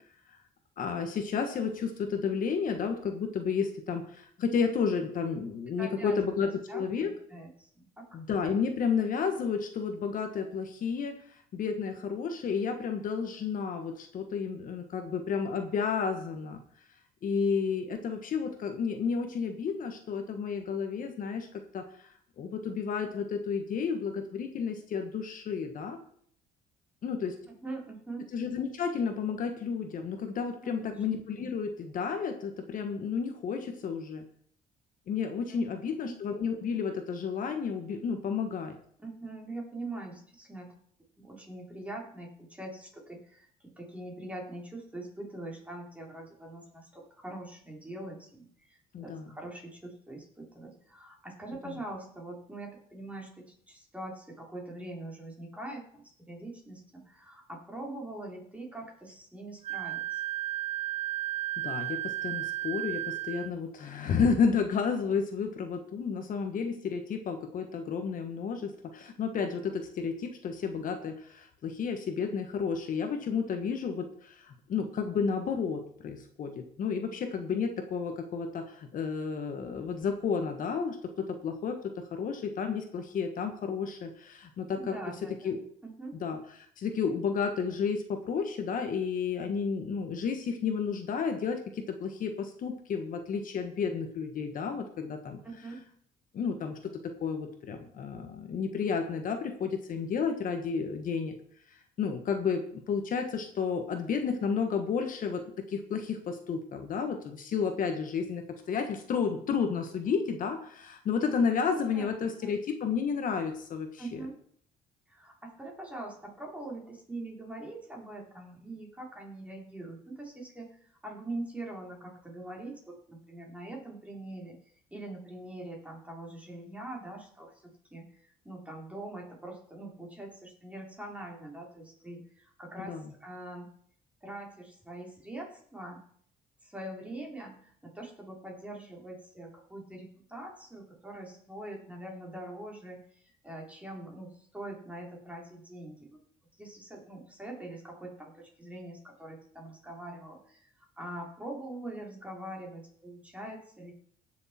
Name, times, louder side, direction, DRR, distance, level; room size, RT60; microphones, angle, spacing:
voice 1, 0.8-7.1 8.1-16.6 17.2-26.0 27.0-27.3 28.3-34.2 35.1-38.8 48.9-49.3 61.6-84.9 85.4-85.6 86.2-95.4 96.3-96.9 97.2-101.3 101.7-105.4 105.7-114.2 132.9-133.0, left 6 dB, 55° left, 6 dB, 1.3 m, -32 dB
voice 2, 5.8-8.2 27.6-28.3 30.6-31.0 35.5-35.6 36.0-36.2 39.0-40.7 41.2-60.2 84.8-85.6 85.8-86.2 95.4-95.8 111.3-111.4 111.7-112.6 114.0-114.4 115.1-124.6 124.9-133.7 134.2-136.0 136.6-146.2 146.6-153.9, right 1 dB, 10° right, -1 dB, 3.5 m, -43 dB
Wind instrument woodwind instrument, 59.6-63.5, right 14 dB, 40° right, 0.5 m, -34 dB
17.0 x 6.5 x 4.3 m, 0.62 s
cardioid pair, 110°, 17 cm